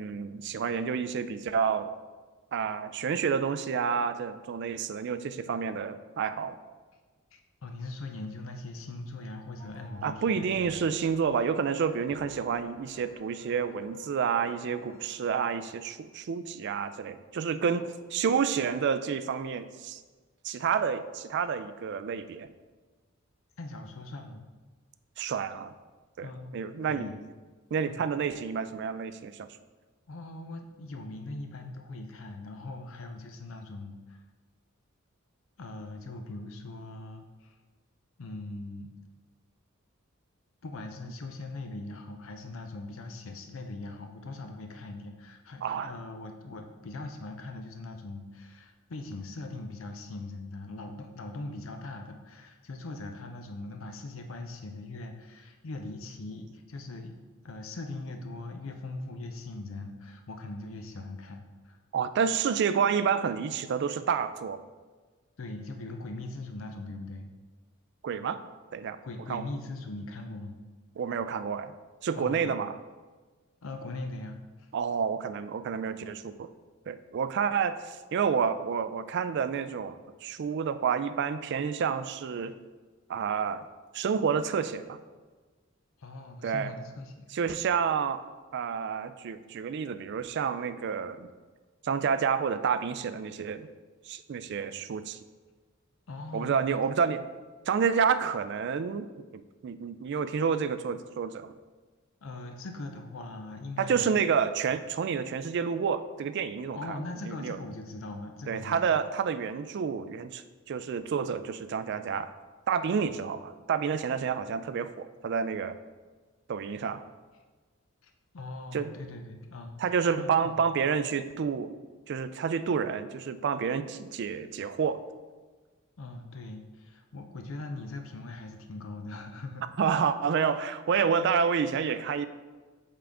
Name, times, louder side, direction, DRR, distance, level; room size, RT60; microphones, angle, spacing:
voice 1, 0.0-1.9 2.5-6.5 10.0-20.0 20.4-22.5 25.2-25.7 26.2-26.3 26.5-27.1 27.7-29.5 45.6-45.9 61.9-64.6 68.0-68.4 68.7-69.0 69.3-69.4 71.0-71.7 72.0-72.7 74.7-76.5 76.9-82.5 83.1-83.6 83.9-85.0 86.4-86.7 87.3-88.2 88.5-91.3 91.8-93.7 94.1-95.2 96.3-97.2 97.7-101.6 103.8-107.0 107.4-107.6 108.5-112.3 112.7-115.8 116.5-117.0 118.7-118.9 119.8-121.7 122.1-125.0 129.8-132.3, right 6 dB, 55° right, 12 dB, 0.3 m, -29 dB
voice 2, 7.3-10.8 17.7-17.9 23.6-24.4 26.2-26.6 26.9-27.2 27.8-28.0 30.1-34.2 35.6-37.6 38.2-38.9 40.6-57.1 57.4-61.8 65.4-67.3 69.0-70.6 72.1-72.6 73.6-74.7 86.0-87.3 96.1-96.8 102.2-104.1 106.7-108.9 113.0-113.1 118.0-120.6 126.0-129.6, left 2 dB, 70° left, 5 dB, 0.5 m, -41 dB
sound 1, 9.6-15.1, left 1 dB, 35° left, 0.8 m, -52 dB
8.2 x 3.7 x 3.5 m, 1.4 s
head